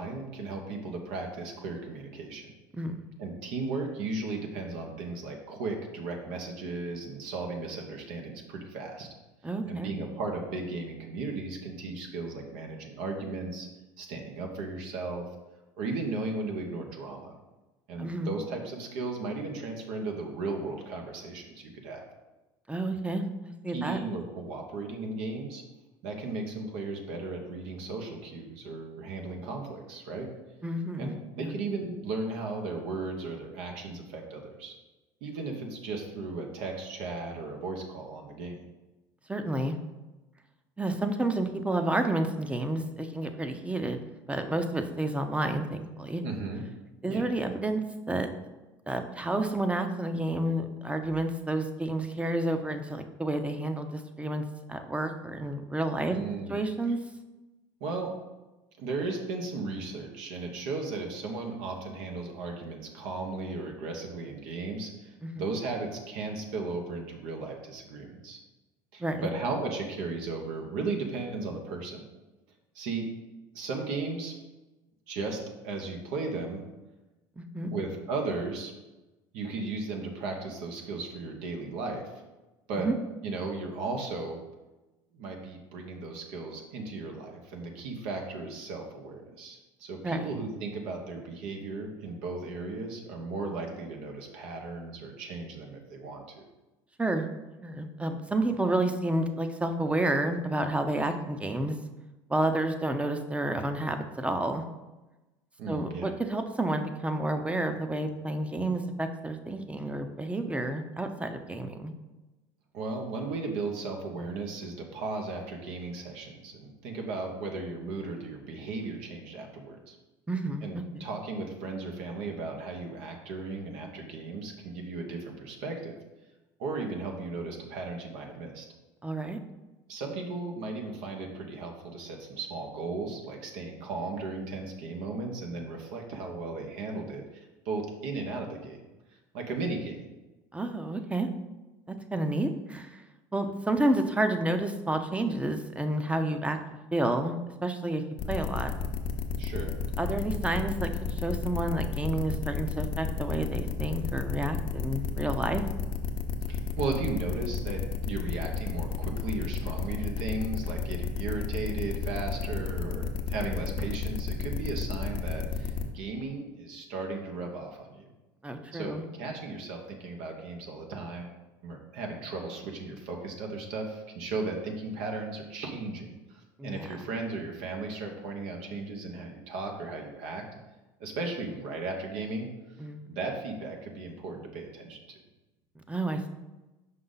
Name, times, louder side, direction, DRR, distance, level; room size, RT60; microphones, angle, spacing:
voice 1, 0.0-2.5 3.2-9.1 9.7-13.7 14.0-15.3 15.8-17.3 17.9-22.0 23.7-25.6 26.0-30.3 31.0-34.8 35.2-38.6 46.2-46.6 47.1-47.3 56.1-56.6 57.8-58.1 58.8-68.4 68.9-72.1 72.7-73.1 73.5-74.4 75.1-76.6 77.7-78.7 79.3-82.2 82.7-82.9 83.2-84.4 85.1-96.4 105.6-106.1 112.7-119.9 120.6-125.9 126.6-128.7 129.9-138.8 139.3-140.1 149.4-149.7 156.5-168.1 168.7-171.3 171.6-180.4 181.0-182.5 183.1-185.0, right 3 dB, 70° right, 2 dB, 1.1 m, -36 dB
voice 2, 2.7-3.0 9.4-9.9 18.0-18.3 22.7-24.0 30.6-31.6 39.3-39.7 40.8-46.2 47.0-48.3 48.9-54.4 54.7-56.2 56.5-57.0 65.2-65.5 69.0-69.3 77.4-77.7 82.8-82.9 90.0-90.3 97.0-97.3 97.6-101.8 102.3-104.6 105.7-111.9 120.3-121.1 129.0-129.4 140.5-141.3 141.9-143.0 143.3-146.6 146.9-148.0 148.3-148.7 150.0-155.6 168.4-169.0 176.6-177.1 182.8-183.0 185.9-186.3, right 1 dB, 10° right, 7 dB, 0.7 m, -30 dB
sound 1, 148.2-165.8, left 6 dB, 50° left, 0.8 m, -32 dB
5.6 x 5.2 x 4.0 m, 1.1 s
hypercardioid pair, 80°, 11 cm